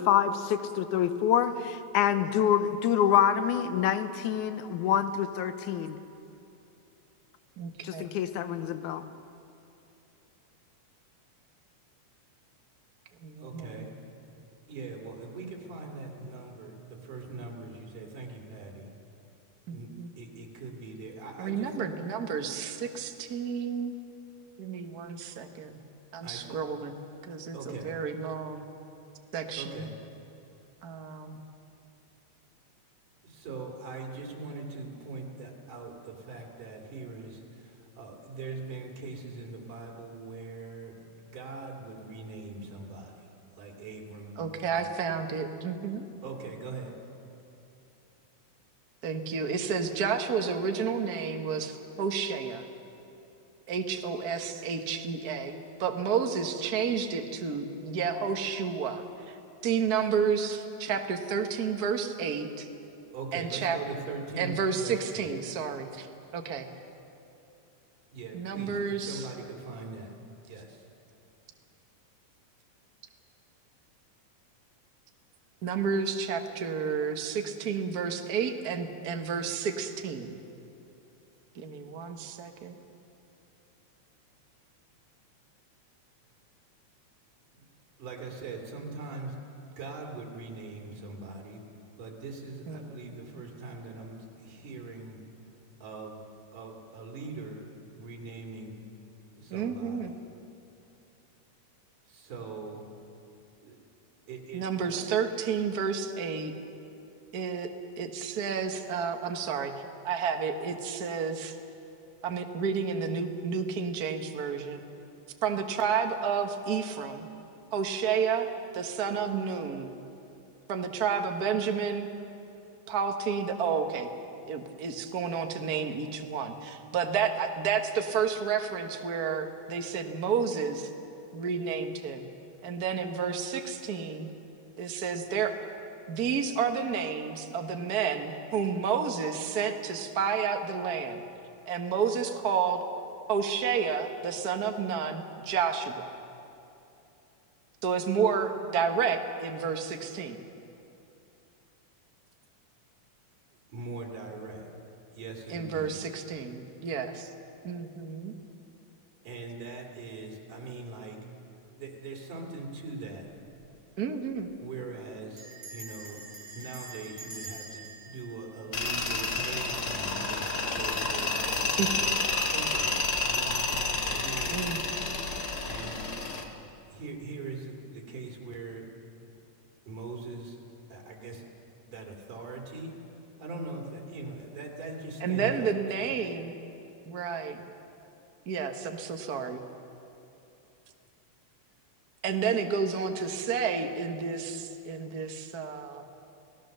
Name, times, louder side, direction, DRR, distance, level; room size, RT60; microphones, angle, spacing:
voice 1, 0.0-6.0 7.8-9.1, left 9 dB, 80° left, 10 dB, 2.3 m, -26 dB
voice 2, 7.6-8.1 13.2-13.9 19.7-20.1 21.4-23.9 24.6-25.8 26.1-27.0 27.2-28.7 29.3-29.8 30.8-31.4 44.4-46.1 49.0-52.6 53.7-59.3 59.6-62.7 63.3-63.8 64.4-66.1 66.3-66.7 68.3-69.3 75.6-80.4 81.5-82.7 92.7-93.4 99.5-100.1 104.5-106.5 107.3-107.7 108.0-109.7 110.0-111.5 112.2-114.8 115.4-117.3 117.7-118.5 118.7-120.0 120.7-122.1 122.9-124.1 124.5-130.9 131.3-132.3 132.6-134.3 134.8-135.5 136.1-141.2 141.7-142.8 143.3-146.1 147.8-150.4 155.5-157.3 157.6-158.3 164.0-164.5 171.8-171.9 174.5-174.8 185.2-186.5 187.1-187.6 188.5-189.6 192.2-196.1, right 6 dB, 55° right, 5 dB, 1.1 m, -31 dB
voice 3, 13.4-13.9 14.7-18.9 19.7-21.9 26.2-26.6 27.5-28.0 29.6-29.9 33.2-44.4 44.8-44.9 46.2-47.0 63.1-65.3 68.1-70.1 70.4-70.9 87.5-87.7 88.0-89.4 89.8-91.6 92.0-95.2 95.8-96.2 96.5-97.7 98.0-98.8 99.4-100.2 102.1-102.9 103.6-103.8 104.3-105.0 153.7-154.7 155.1-156.0 159.2-161.2 161.8-163.3 164.6-166.2 166.5-174.7 175.7-176.0 176.9-178.9 179.2-179.4 179.9-180.6 180.9-181.4 181.9-182.9 183.4-185.8 192.5-192.6, right 3 dB, 85° right, 0 dB, 4.2 m, -41 dB
Bell, 163.2-163.6 163.9-164.0 164.2-164.6 165.4-169.5, right 3 dB, 35° right, 6.1 m, -46 dB
Tools, 168.7-176.4, left 3 dB, 35° left, 1.9 m, -30 dB
29.0 x 17.5 x 6.7 m, 2.8 s
omnidirectional pair, 3.6 m